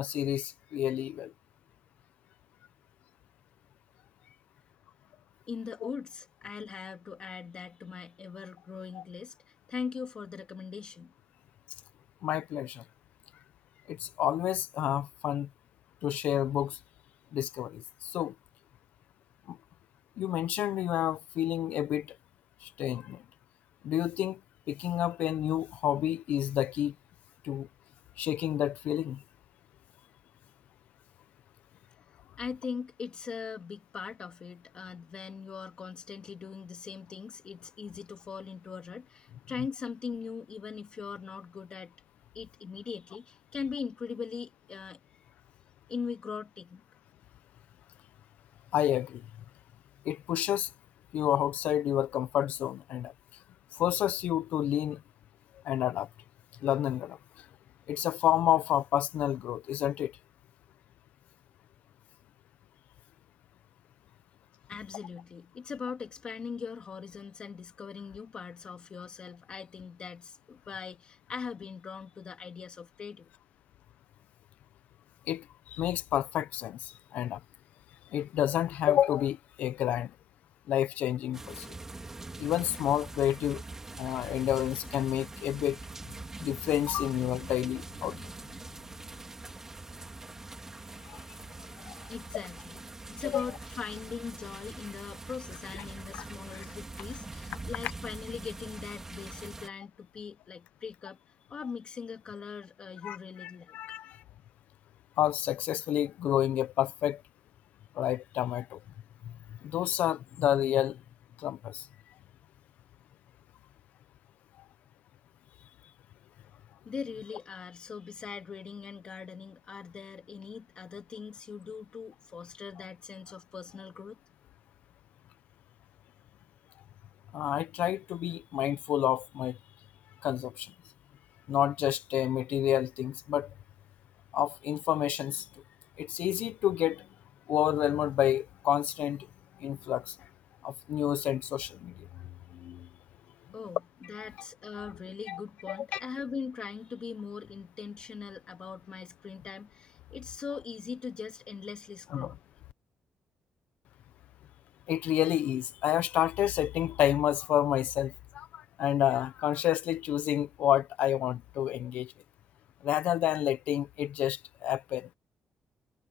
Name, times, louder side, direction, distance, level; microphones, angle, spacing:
voice 1, 0.0-1.3 5.8-5.9 12.2-12.8 13.9-15.5 16.0-16.8 17.3-18.3 19.5-19.6 20.2-22.1 22.6-23.2 23.8-24.4 24.7-26.9 27.4-27.7 28.2-29.2 48.7-49.2 50.0-50.7 51.1-53.1 53.8-55.0 55.6-56.1 56.6-57.2 57.9-60.1 75.3-77.4 78.1-80.1 80.7-81.7 82.4-83.6 84.0-85.8 86.4-88.2 91.1-91.2 91.8-91.9 93.2-93.4 103.0-104.2 105.2-107.2 108.0-108.8 109.2-109.3 109.6-111.0 111.4-111.9 127.3-129.6 130.2-130.7 131.5-133.5 134.3-135.4 136.0-137.0 137.5-139.3 139.6-140.1 140.6-142.1 142.5-142.9 145.3-145.4 145.7-146.0 152.1-152.3 154.9-162.1 162.8-165.1, left 11 dB, 85° left, 1.0 m, -29 dB
voice 2, 5.5-11.1 32.4-41.9 42.3-45.2 45.9-46.8 64.7-73.3 92.1-92.8 93.1-101.2 101.5-103.8 116.8-124.2 143.5-152.4, left 6 dB, 40° left, 3.3 m, -41 dB
sound 1, 81.3-99.7, right 2 dB, 15° right, 3.2 m, -44 dB
cardioid pair, 135°, 3 cm